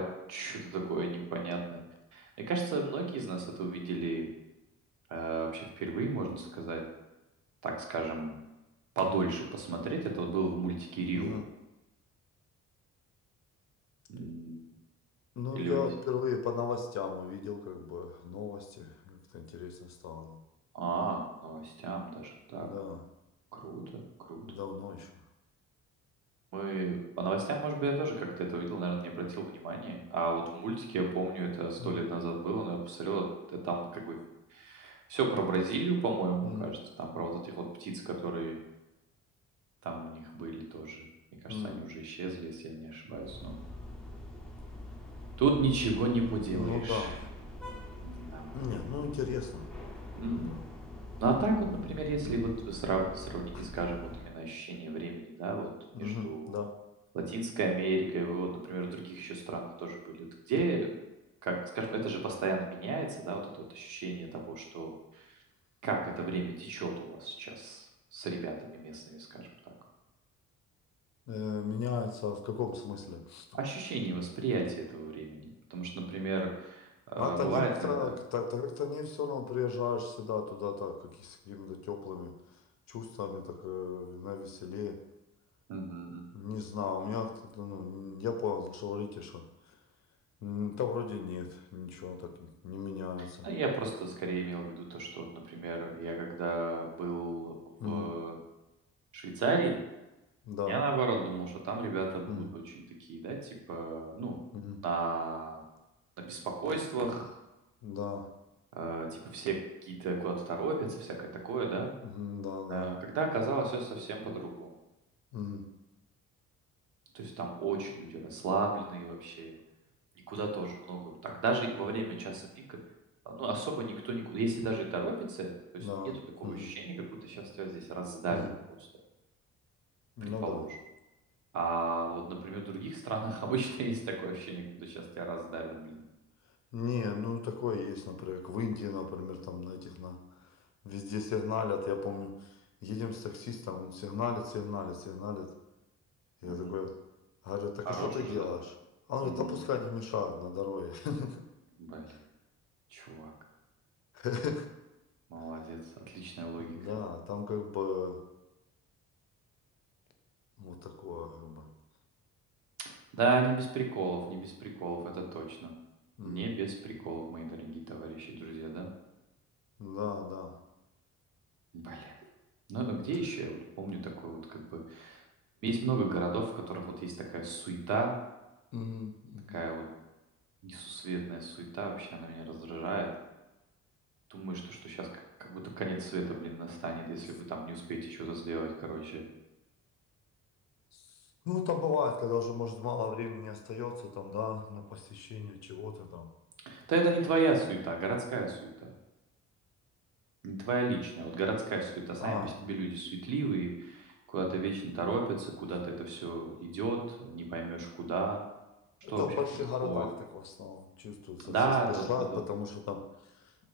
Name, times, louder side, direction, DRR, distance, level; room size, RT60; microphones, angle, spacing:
voice 1, 0.0-1.8 2.1-4.3 5.1-6.9 7.6-8.4 9.0-11.4 14.1-14.6 15.5-15.9 20.7-22.7 23.5-24.5 26.5-34.2 34.5-38.6 39.8-41.1 41.4-43.6 45.4-47.1 48.0-48.5 50.2-50.5 51.2-56.6 57.1-60.9 61.4-65.3 65.8-69.7 73.5-78.1 85.7-86.2 93.4-98.4 99.1-99.8 100.7-102.7 103.1-104.4 104.8-105.6 106.2-107.3 108.7-111.9 112.7-114.7 117.1-119.6 120.3-122.8 123.3-128.8 130.2-130.7 131.5-136.0 146.4-146.8 147.9-148.5 149.2-149.5 151.8-152.1 152.9-153.3 155.3-155.8 156.1-156.8 162.8-165.7 166.2-168.9 171.7-172.1 172.7-175.2 175.6-178.1 179.5-179.9 180.6-183.1 184.3-185.1 185.4-189.3 196.7-198.9 200.4-208.4 209.1-209.3 209.8-210.1 211.4-212.4, right 3 dB, 85° right, 2 dB, 0.7 m, -34 dB
voice 2, 15.4-20.4 22.6-23.0 24.5-25.1 31.8-32.1 36.4-36.7 41.5-41.9 46.5-47.2 48.5-49.7 50.2-50.6 52.2-52.5 53.5-53.7 55.9-56.7 71.3-73.5 77.2-82.3 82.9-85.0 86.3-89.4 90.4-93.5 97.8-98.1 100.4-100.8 102.3-102.5 104.5-104.8 107.8-108.3 112.0-112.9 115.3-115.7 125.8-126.2 126.4-126.7 128.3-128.5 130.2-130.6 136.7-140.2 140.8-142.6 142.8-145.5 146.4-146.9 147.4-148.8 149.1-151.4 152.1-152.2 154.1-154.7 155.4-155.5 156.6-158.2 160.6-161.7 166.2-166.5 169.8-170.5 178.7-179.6 190.9-191.0 191.4-196.3 202.2-202.5 209.0-213.0, left 6 dB, 65° left, 6 dB, 0.5 m, -36 dB
sound 1, 43.1-54.3, left 1 dB, ahead, 0.5 m, -45 dB
3.0 x 2.6 x 3.0 m, 0.95 s
cardioid pair, 90°, 30 cm